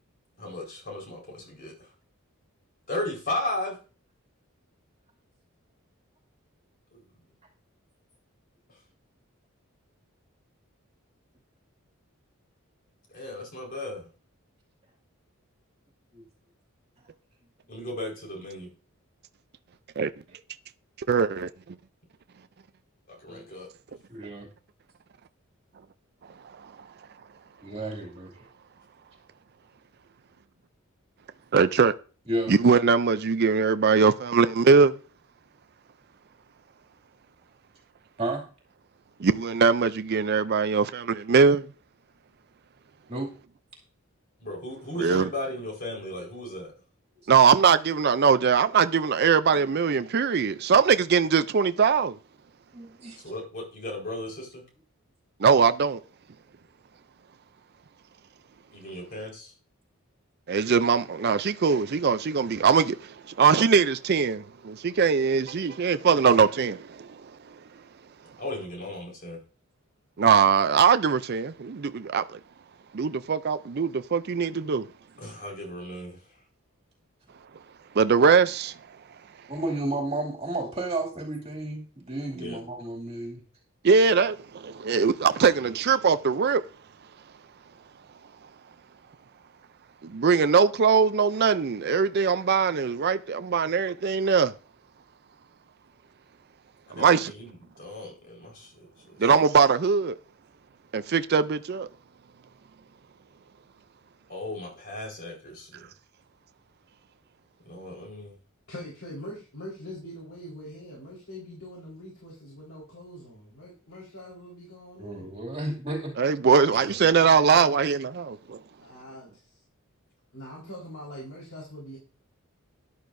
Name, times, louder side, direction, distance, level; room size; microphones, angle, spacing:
voice 1, 0.4-1.9 2.9-3.8 6.9-7.0 13.1-14.0 17.7-18.7 23.1-23.7 44.4-46.7 53.2-54.6 58.7-59.5 68.4-69.4 75.2-76.2 82.3-82.6 97.0-99.2 104.3-105.9 107.7-108.3, left 1 dB, 40° left, 4.6 m, -36 dB
voice 2, 21.1-21.5 31.5-31.9 32.5-34.9 39.2-41.7 45.0-45.3 47.3-52.2 55.4-56.0 60.5-63.0 63.4-66.9 70.2-72.4 72.9-74.9 78.0-78.7 83.8-84.4 84.6-86.6 90.1-94.5 97.0-97.3 99.2-100.1 100.9-101.9 116.2-118.6, right 5 dB, 50° right, 0.4 m, -21 dB
voice 3, 24.1-24.5 27.6-28.5 32.3-32.5 38.2-38.4 43.1-43.3 47.2-47.3 52.7-53.2 79.5-83.4 115.0-116.1, right 2 dB, 30° right, 2.4 m, -32 dB
voice 4, 108.7-115.4 116.6-117.8 118.8-119.6 120.3-122.0, equal, 70° left, 4.3 m, -43 dB
13.0 x 11.0 x 2.6 m
head